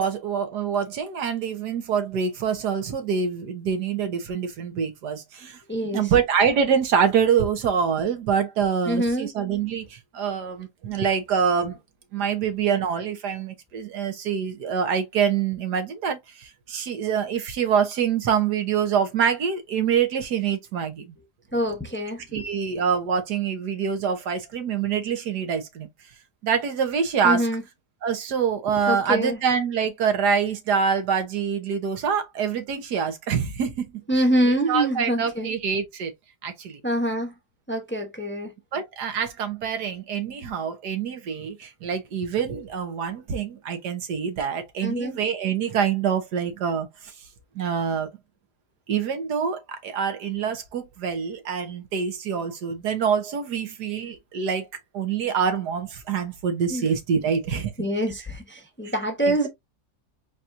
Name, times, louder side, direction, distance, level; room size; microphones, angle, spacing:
voice 1, 0.0-11.8 12.1-21.1 22.3-25.9 26.4-27.5 28.0-33.9 34.4-36.1 36.4-36.8 38.7-47.1 47.5-48.1 48.9-54.7 54.9-57.9 58.8-58.9 59.2-59.5, right 7 dB, 90° right, 1.6 m, -25 dB
voice 2, 5.7-6.1 8.9-9.3 21.5-22.4 27.2-27.6 28.9-29.4 34.1-35.5 36.8-37.3 37.7-38.5 44.8-45.2 56.7-56.9 57.8-59.5, right 1 dB, 10° left, 0.8 m, -25 dB
4.3 x 4.1 x 2.6 m
omnidirectional pair, 1.7 m